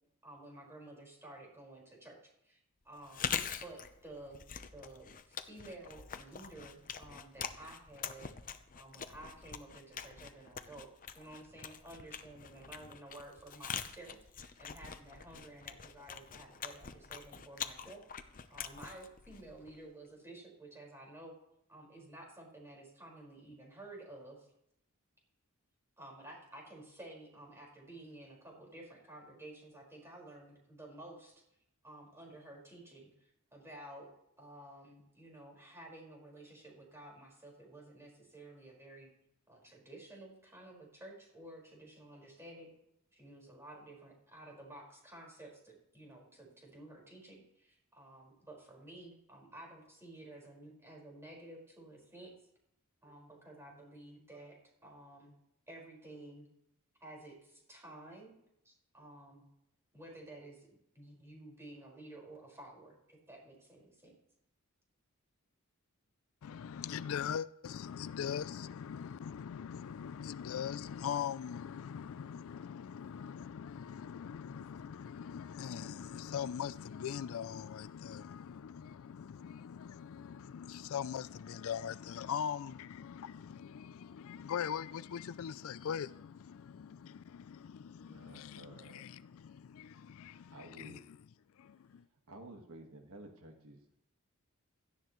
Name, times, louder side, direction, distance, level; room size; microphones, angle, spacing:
voice 1, 0.2-2.6 2.8-4.4 4.7-8.4 8.7-10.9 11.1-18.0 18.5-21.3 21.7-24.5 26.0-31.4 31.8-34.1 34.4-39.1 39.5-42.7 43.1-52.3 53.0-55.3 55.7-56.5 57.0-58.3 58.6-59.4 59.9-60.7 60.9-64.1, right 1 dB, 10° right, 5.0 m, -52 dB
Chewing mastication, 3.0-19.9, left 7 dB, 40° left, 0.7 m, -44 dB
voice 2, 66.4-91.0 91.6-92.0, left 8 dB, 65° left, 0.4 m, -41 dB
voice 3, 88.0-89.0 90.5-91.0 91.9-92.0 92.3-94.0, right 1 dB, 65° right, 1.6 m, -52 dB
17.0 x 13.5 x 3.1 m
head